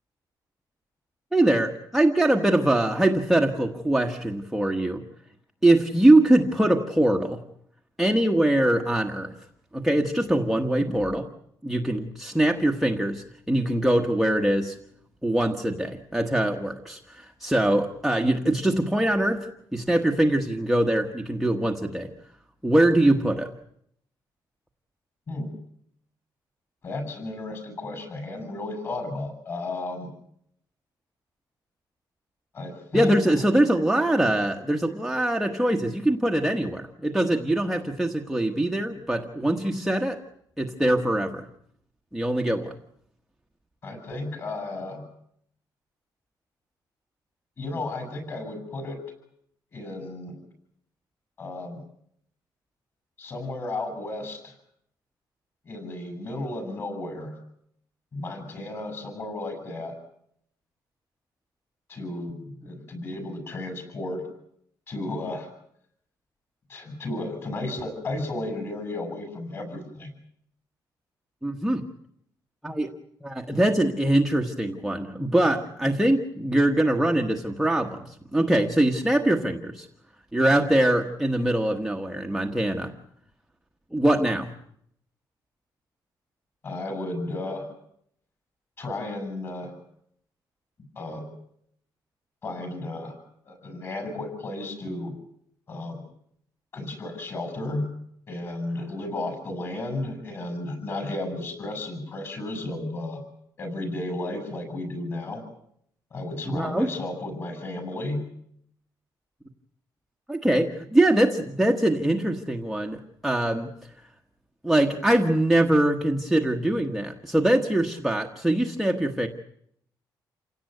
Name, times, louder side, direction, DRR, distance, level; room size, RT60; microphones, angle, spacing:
voice 1, 1.3-5.0 5.6-7.4 8.0-9.3 9.7-11.3 11.6-14.8 15.2-19.5 19.7-22.1 22.6-23.5 32.9-40.2 40.6-41.5 42.1-42.7 71.4-71.8 72.6-72.9 73.2-79.9 80.3-82.9 83.9-84.5 106.5-106.9 110.3-113.7 114.6-119.3, right 1 dB, ahead, 1 dB, 1.3 m, -23 dB
voice 2, 26.8-30.1 32.5-33.4 43.8-45.0 47.6-49.0 49.7-50.4 51.4-51.8 53.2-54.6 55.7-57.3 58.1-59.9 61.9-64.2 64.9-65.5 66.7-70.1 86.6-87.7 88.8-89.7 91.0-91.3 92.4-93.2 93.5-95.1 95.7-96.0 96.7-97.9 98.3-103.2 103.6-105.4 106.1-108.2, left 2 dB, 35° left, 7 dB, 7.4 m, -33 dB
28.5 x 17.5 x 9.4 m, 0.71 s
cardioid pair, 180°, 8 cm